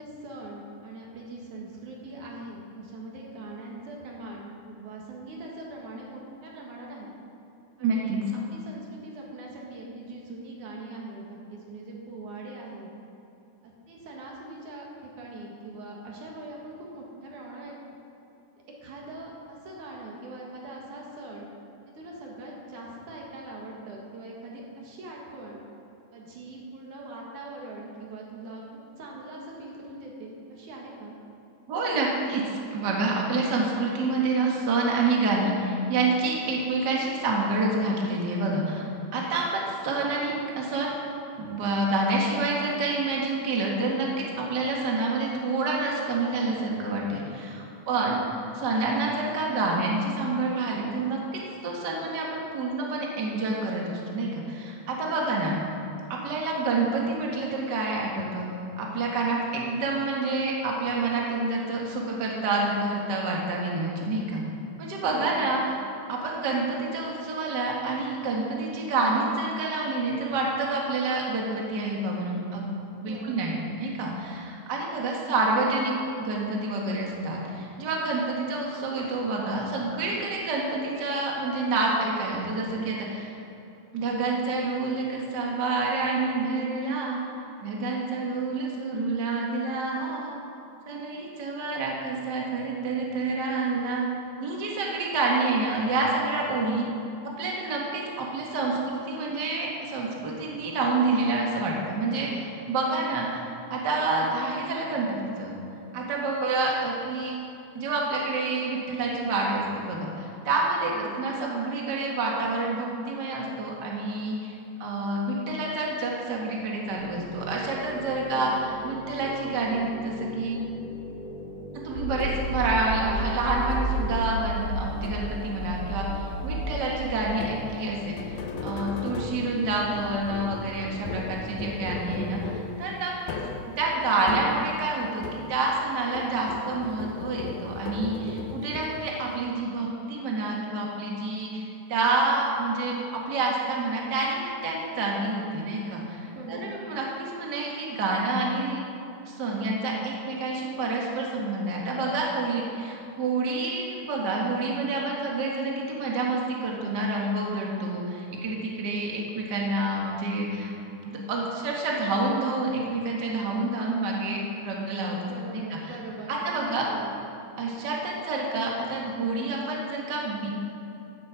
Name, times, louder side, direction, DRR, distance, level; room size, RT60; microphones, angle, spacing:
voice 1, 0.0-7.1 7.8-12.9 13.6-17.7 18.8-21.5 21.9-25.6 26.1-31.1 47.9-48.2 55.2-55.3 65.0-65.5 73.0-73.6 110.8-111.2 118.2-118.6 146.3-146.8 165.3-167.2, right 2 dB, 75° right, -2 dB, 3.2 m, -41 dB
voice 2, 7.8-8.2 31.7-38.8 39.1-40.9 41.4-48.2 48.5-55.5 56.1-58.5 58.8-64.4 64.8-65.6 66.1-72.7 73.0-75.9 76.2-83.4 83.9-87.2 87.6-90.4 90.9-94.0 94.4-96.9 97.4-103.4 103.7-105.5 105.9-107.4 107.7-114.5 114.8-120.6 121.8-133.4 133.6-148.8 149.2-160.7 161.0-165.9 166.3-166.8 167.6-170.5, right 3 dB, 40° right, -2 dB, 2.0 m, -28 dB
sound 1, 116.9-131.7, right 1 dB, 55° right, 2.9 m, -41 dB
sound 2, 122.0-127.3, equal, 45° left, 0.9 m, -31 dB
sound 3, 122.2-122.7 123.7-124.2 125.0-125.6 127.3-135.8 136.1-139.3, left 4 dB, 80° left, 2.3 m, -37 dB
15.0 x 8.6 x 6.0 m, 2.8 s
omnidirectional pair, 3.5 m